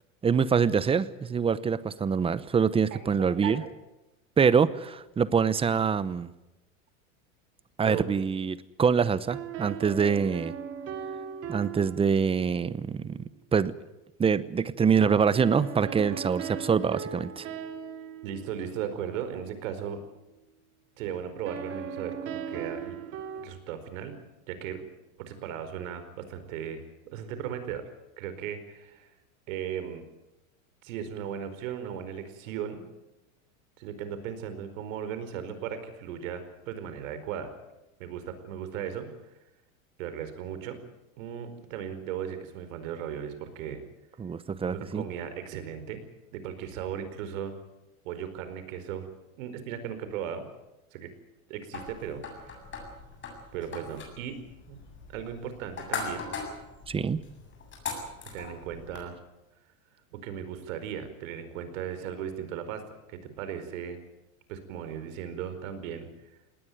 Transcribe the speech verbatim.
Es muy fácil de hacer, es igual que la pasta normal, solo tienes que ponerlo a hervir, pero lo pones a, mm, a hervir con la salsa antes de, antes de, mm, pues, de, de que termine la preparación, ¿no? Para que el sabor se absorba, básicamente. Listo, listo, de acuerdo. En ese caso, sería bueno probarlo al menos a ver cómo queda el resultado final, ya que por separado suena bastante, bastante prometedor. Creo que em, sí es una buena opción, una buena elección, sino que ando pensando en cómo organizarlo para que fluya pues, de manera adecuada. Me gusta, me gusta eso, te lo agradezco mucho. Mm, también debo decir que soy muy fan de los raviolis porque Con gusto, es claro que una sí. comida excelente, de cualquier sabor, incluso pollo, carne, queso. Mm, espinaca nunca he probado, sé que existe, pero, pero pues no. Y algo importante también Sí. tener en cuenta, o que me gustaría tener en cuenta, es algo distinto a la pasta. ¿Qué te parece? Pues como venís diciendo también,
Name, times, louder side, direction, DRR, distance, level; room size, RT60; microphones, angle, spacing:
voice 1, 0.2-3.6 4.4-6.3 7.8-10.5 11.5-13.2 13.5-13.7 14.2-17.5 44.2-45.0 56.9-57.2, right 6 dB, 15° right, 17 dB, 0.8 m, -25 dB
voice 2, 2.9-3.7 7.9-8.0 18.2-20.0 21.0-23.0 23.3-24.2 24.5-24.8 25.2-27.9 28.2-29.1 29.5-30.0 30.8-32.8 33.8-37.5 38.0-39.4 40.0-40.8 41.2-43.8 44.7-46.0 46.3-47.6 48.0-49.1 49.4-50.5 50.9-51.1 51.5-52.6 53.5-54.4 54.7-54.8 55.1-56.3 58.3-59.2 60.1-62.8 63.1-64.0 64.5-66.1, right 8 dB, 65° right, 10 dB, 4.8 m, -37 dB
sound 1, 9.3-12.7 15.4-19.2 21.5-23.5, right 7 dB, 35° right, 2.9 m, -38 dB
sound 2, 51.7-59.1, left 5 dB, 25° left, 7.8 m, -40 dB
19.5 x 19.0 x 9.4 m, 0.97 s
supercardioid pair, 130°, 42 cm